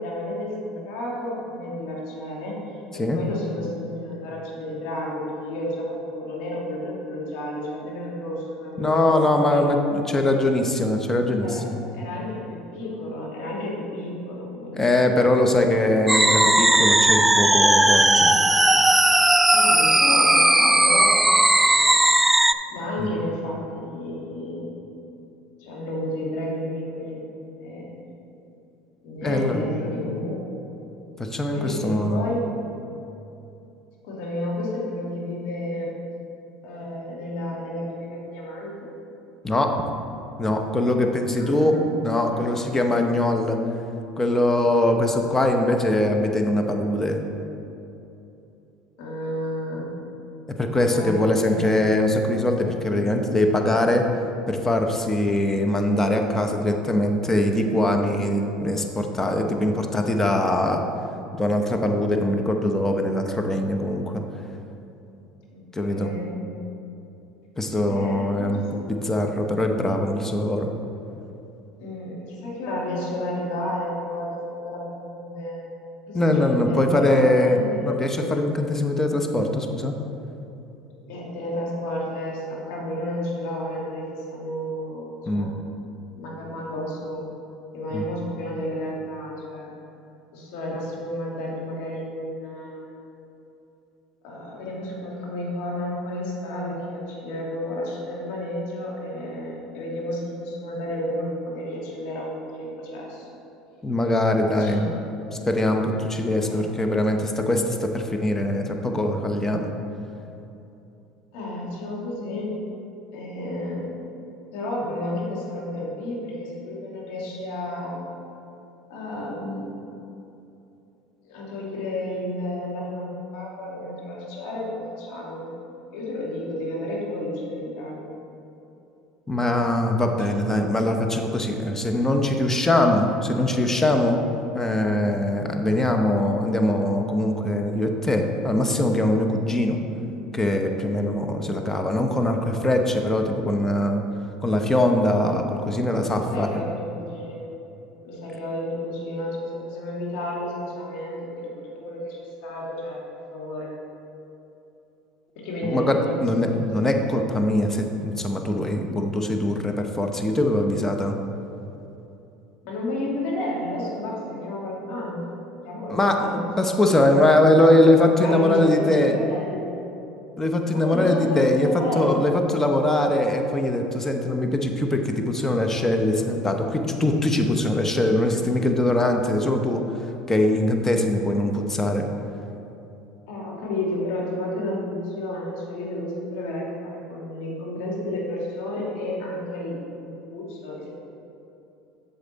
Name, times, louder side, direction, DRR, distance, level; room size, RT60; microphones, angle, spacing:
voice 1, 0.0-9.7 11.4-11.6 11.9-14.9 19.5-21.2 21.7-21.9 22.7-24.7 25.6-27.2 27.6-28.0 29.0-30.8 31.5-32.6 34.0-36.0 36.6-39.0 41.3-41.9 42.2-42.9 49.0-49.9 50.9-51.7 65.5-66.5 67.8-68.6 71.8-75.6 76.1-78.1 81.0-85.6 86.1-87.3 87.7-89.7 90.3-92.9 94.2-103.3 104.6-105.5 106.4-106.7 111.3-112.5 113.1-114.0 114.5-118.0 118.9-119.7 121.2-125.5 125.9-128.1 130.2-130.4 141.3-141.8 146.1-147.6 148.0-153.0 153.3-153.7 155.4-156.3 156.5-157.1 162.6-167.2 167.7-167.8 168.2-169.7 170.7-172.4 183.3-190.9, left 1 dB, 70° left, -3 dB, 1.9 m, -31 dB
voice 2, 8.8-11.8 14.7-18.4 23.0-23.1 29.2-29.6 31.2-32.2 39.4-39.7 40.4-43.6 44.2-47.2 50.5-54.1 54.5-60.8 61.3-64.2 65.7-66.1 67.6-68.6 68.9-70.7 76.1-79.9 85.3-85.5 87.9-88.0 103.8-104.9 105.3-109.7 129.3-134.2 134.5-139.8 140.3-144.0 144.4-146.6 155.6-161.2 165.9-169.2 170.4-179.8 180.3-182.1, left 1 dB, 15° left, 4 dB, 0.9 m, -22 dB
sound 1, 16.1-22.5, right 1 dB, 5° right, 0.3 m, -17 dB
8.2 x 6.8 x 4.1 m, 2.8 s
supercardioid pair, 85°, 2 cm